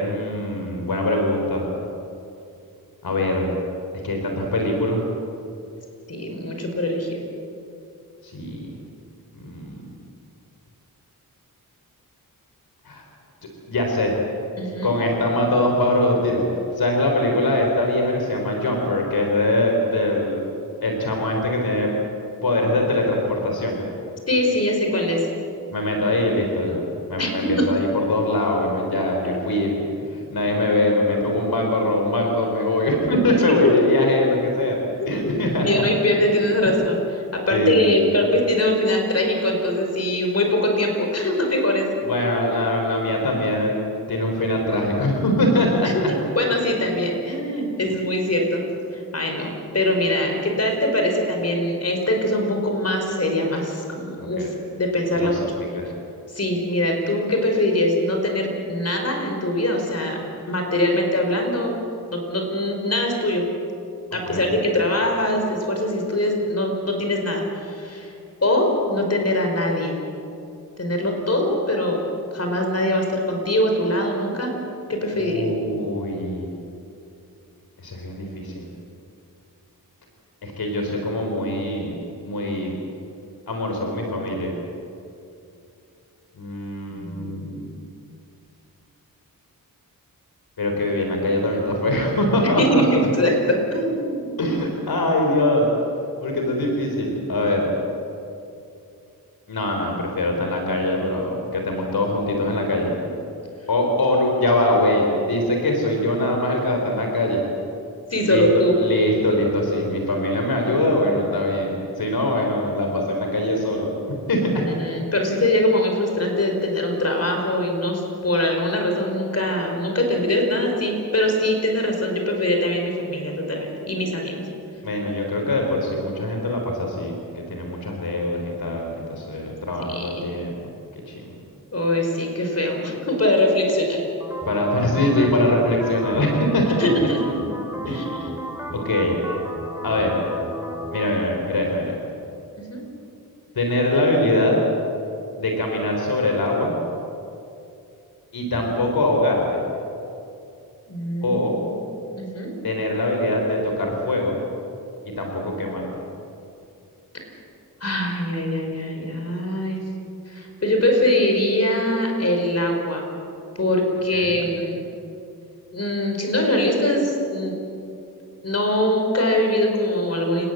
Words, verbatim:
Mm, buena pregunta. A ver, es que hay tantas películas. Sí, mucho por elegir. Sí. Mm, ya sé. Con Ujú. esta mato dos pájaros de un tiro. ¿Sabes la película de esta vieja que se llama Jumper? Que es de, del el chamo este que tiene poderes de teletransportación. Sí, sí, ya sé cuál es. Me meto ahí y listo ya. Me, me empiezo ahí por todos lados. Y me- ya, me fui. Nadie me ve. Me meto en un banco a robar un banco. Me voy. Me voy de viaje, lo que Sí, no sea. invierte, tienes razón. Aparte, Sí. creo que tiene un final trágico, entonces sí, muy poco tiempo. Mejor eso. Bueno, la, la mía también tiene un final trágico. Bueno, sí, también. Eso es muy cierto. Ay, no. Pero mira, ¿qué tal te parece también esta que es un poco más seria, más como, Ok. uf, de pensarla mucho? Filosóficas. Sí, mira, ¿tú qué preferirías? ¿No tener nada en tu vida? O sea, materialmente hablando, no, no- nada es tuyo. A Ok. pesar de que trabajas, te esfuerzas y estudias, no, no tienes nada. O no tener a nadie. Tenerlo todo, pero jamás nadie va a estar contigo, a tu lado, nunca. ¿Qué preferirías? Uy, eso es bien difícil. Es que yo soy como muy, muy amoroso con mi familia. Mm, pero que vivir en la calle también está feo. Exacto. Ay, Dios, porque esto es difícil. A ver, no, no, prefiero estar en la calle, pero que estemos todos juntitos en la calle. O, o no, ya va, güey. Dice que soy yo nada más el que está en la calle. Sí, solo Listo, tú. listo, listo, sí. Mi familia me ayuda, bueno, está bien. Si no, bueno, la pasé en la calle solo. Mm, pero sí sería como muy frustrante tener un trabajo y no, s- por alguna razón nunca, nunca tendrías nada así. Pero sí, tienes razón, yo preferiría también mi familia totalmente y mis amigos. Bueno, yo creo que de por sí mucha gente la pasa así, que tiene muchas deudas y tal, entonces trabaja todo el Sí, tiempo. Qué chimbo. hoy sí, qué feo para reflexionar. Para, para, sí, sí, para reflexionar. Ok, a ver, mira, mira, mira esto, mira. Ujú. Tener la habilidad de caminar sobre el agua y tampoco ahogarte. O Mm, ujú. tener la habilidad de tocar fuego y tampoco quemarte. Ay, ay, ay, ay, ay. Pues yo preferiría el agua, Ok, porque mm, siendo realistas, mm, nunca he vivido como algún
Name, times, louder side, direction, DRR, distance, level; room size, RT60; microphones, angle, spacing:
voice 1, 0.0-1.6 3.0-3.5 4.0-5.0 8.2-8.6 9.4-9.9 12.8-13.0 13.7-14.1 14.8-16.4 16.8-20.4 20.8-21.9 22.4-23.8 25.7-26.8 27.1-29.7 30.0-34.8 35.1-35.7 37.5-38.1 42.0-43.8 44.1-46.1 54.2-54.5 55.1-55.5 55.7-55.8 64.3-64.5 75.2-76.5 77.8-78.7 80.4-82.0 82.2-82.7 83.5-84.5 86.3-87.6 90.6-92.8 94.4-95.7 96.2-97.7 99.5-102.9 103.7-107.4 108.2-108.5 108.8-114.6 124.8-130.5 131.1-131.2 134.5-136.9 137.9-138.0 138.7-139.1 139.8-140.2 140.9-142.0 143.6-144.6 145.4-146.8 148.3-149.6 151.2-151.5 152.6-154.4 155.2-155.9 164.1-164.4, left 1 dB, 75° left, 1 dB, 4.0 m, -22 dB
voice 2, 6.1-7.2 14.6-14.9 24.3-25.3 27.2-27.5 29.3-29.4 33.3-33.9 35.0-35.3 35.6-41.9 45.8-48.6 48.9-55.4 56.3-60.2 60.5-61.7 62.1-63.4 64.1-68.1 68.4-69.9 70.8-72.0 72.3-74.5 74.9-75.5 86.9-87.7 92.4-94.4 108.1-108.8 114.6-124.4 129.9-130.1 131.7-134.0 136.8-137.4 137.8-138.4 142.7-142.8 150.9-151.4 152.1-152.5 157.8-159.8 160.3-163.0 163.6-164.7 165.7-167.6 168.4-170.5, left 1 dB, 40° left, 2 dB, 5.3 m, -22 dB
sound 1, 134.2-141.1, equal, 10° right, 3.3 m, -33 dB
29.5 x 19.0 x 7.8 m, 2.6 s
wide cardioid pair, 90°, 37 cm